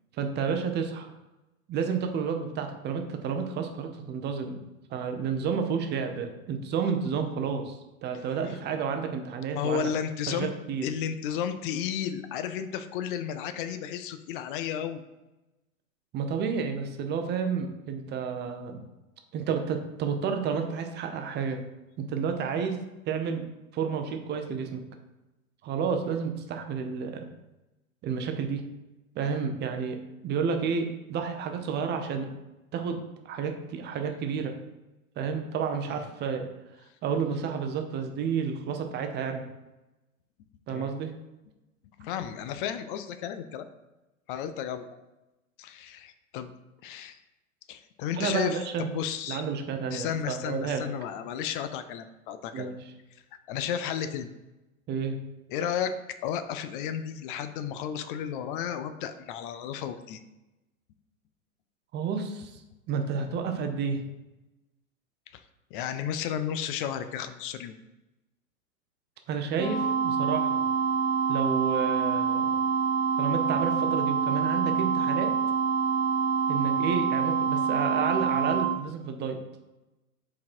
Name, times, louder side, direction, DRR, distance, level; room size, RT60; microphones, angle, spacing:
voice 1, 0.2-1.1 1.7-4.6 4.9-9.9 10.3-10.9 16.1-18.8 19.3-21.6 22.0-22.8 23.1-23.4 23.7-24.8 25.6-27.3 28.0-28.6 29.1-30.0 30.2-32.3 32.7-33.0 33.2-34.5 35.2-36.5 37.0-39.4 40.7-41.1 48.1-48.9 49.3-50.9 52.5-52.8 54.9-55.2 61.9-62.6 62.9-64.0 69.3-70.6 71.3-72.5 73.2-75.3 76.5-79.4, right 6 dB, 25° right, 5 dB, 0.8 m, -30 dB
voice 2, 9.5-10.5 10.8-15.0 35.9-36.0 40.7-40.9 42.0-43.7 44.3-44.9 45.6-46.5 46.8-47.2 47.7-49.4 49.9-52.7 53.5-54.3 55.5-55.9 56.2-60.2 65.3-65.4 65.7-67.7, left 9 dB, 40° left, 11 dB, 0.5 m, -33 dB
sound 1, 69.6-78.6, right 6 dB, 15° left, 1.1 m, -26 dB
5.2 x 4.1 x 4.4 m, 1.0 s
figure-of-eight pair, 95°, 42 cm